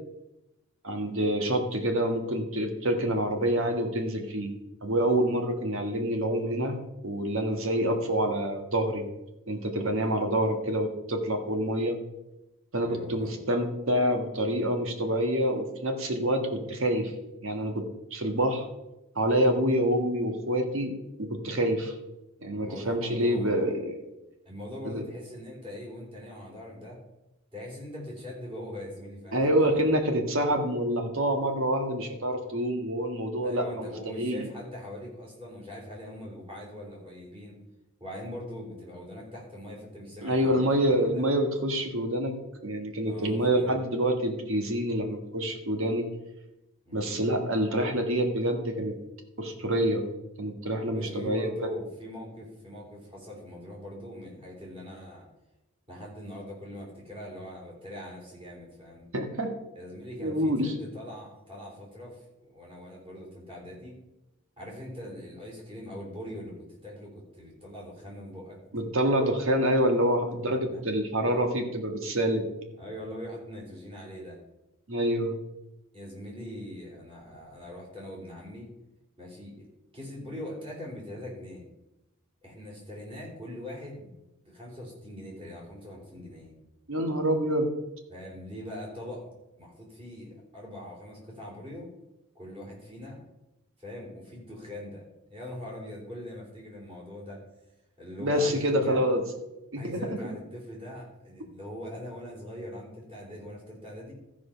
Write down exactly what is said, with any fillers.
عند شط كده، ممكن ت- تركن العربية عادي وتنزل فيه. أبويا أول مرة كان يعلمني العوم هنا، واللي أنا إزاي أطفو على ظهري، أنت تبقى نايم على ظهرك كده وتطلع فوق المية. فأنا كنت مستمتع بطريقة مش طبيعية، وفي نفس الوقت كنت خايف. يعني أنا كنت في البحر حواليا أبويا وأمي وإخواتي، وكنت خايف. يعني ما الموضوع تفهمش ليه ب... برضو الموضوع برضو تحس ان انت ايه وانت نايم على ظهرك ده، تحس ان انت بتتشد جوه يا زميلي، فاهم أيوة، انت؟ كأنك هتتسحب ولعتها مرة واحدة، مش هتعرف تقوم، وهو الموضوع ايوه، انت لأ ومش شايف مستحيل. حد حواليك اصلا، ومش عارف هل هم بعاد ولا قريبين. وبعدين برضو بتبقى ودانك تحت المايه، فانت مش سامع اللي ايوه، حواليك الميه والكلام ده. الميه بتخش في ودانك. يعني كانت اه الميه لحد فاهم. دلوقتي بتأذيني لما بتخش في وداني. بس مم. لا، الرحله ديت بجد كانت اسطوريه، كانت رحله مش وزميلي طبيعيه برضو بجد. في موقف في موقف حصل في مطروح برضو من الحاجات اللي انا لحد النهارده كل ما افتكرها اللي هو بتريق على نفسي جامد، فاهم؟ يا زميلي كان في قول. ترند طلع طلع فتره في وانا وانا برضه في ثالثه اعدادي. عارف انت ال- الايس كريم او البوريو اللي كنت تاكله كنت بيطلع دخان من بقك؟ بتطلع دخان، ايوه، اللي هو درجه الحراره فيه بتبقى بالسالب. ايوه اللي هو بيحط نيتروجين عليه ده. ايوه. يا زميلي انا انا رحت انا وابن عمي، ماشي. كيس البوريو وقتها كان ب تلاتة جنيه، احنا اشتريناه كل واحد ب خمسة وستين جنيه تقريبا او خمسة وخمسين جنيه. يا نهار ابيض. فاهم ليه بقى؟ طبق محطوط فيه اربع او خمس قطع بوريو كل واحد فينا، فاهم؟ وفي الدخان ده، يا نهار ابيض كل ما افتكر الموضوع ده اللي هو بس عايز كده ارجع. خلاص. عايز ارجع للطفل ده اللي هو انا وانا صغير عند تالتة اعدادي، وانا في تالتة اعدادي.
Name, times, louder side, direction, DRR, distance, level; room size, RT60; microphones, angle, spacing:
voice 1, 0.8-4.5 4.8-9.0 9.5-12.0 12.7-17.1 17.4-18.7 19.1-21.9 22.4-23.9 24.9-25.0 29.3-33.9 34.2-34.5 40.2-46.1 46.9-49.0 49.4-50.1 50.4-51.5 59.1-59.5 60.2-60.7 68.7-72.4 74.9-75.4 86.9-87.7 98.2-99.2 99.7-100.4, right 1 dB, 65° right, 5 dB, 1.5 m, -27 dB
voice 2, 12.8-13.3 22.6-23.7 24.5-27.0 27.5-29.9 33.4-37.6 38.0-41.2 43.1-43.8 46.9-47.2 50.9-55.3 55.9-59.1 59.8-64.0 64.6-68.6 70.7-70.8 72.8-74.4 75.9-78.7 79.2-79.7 79.9-81.6 82.4-84.1 84.4-86.6 88.1-89.3 89.6-91.9 92.4-93.2 93.8-95.0 95.3-97.4 98.0-99.0 99.8-104.1, left 1 dB, 25° right, -4 dB, 3.6 m, -42 dB
13.5 x 5.1 x 5.8 m, 0.94 s
head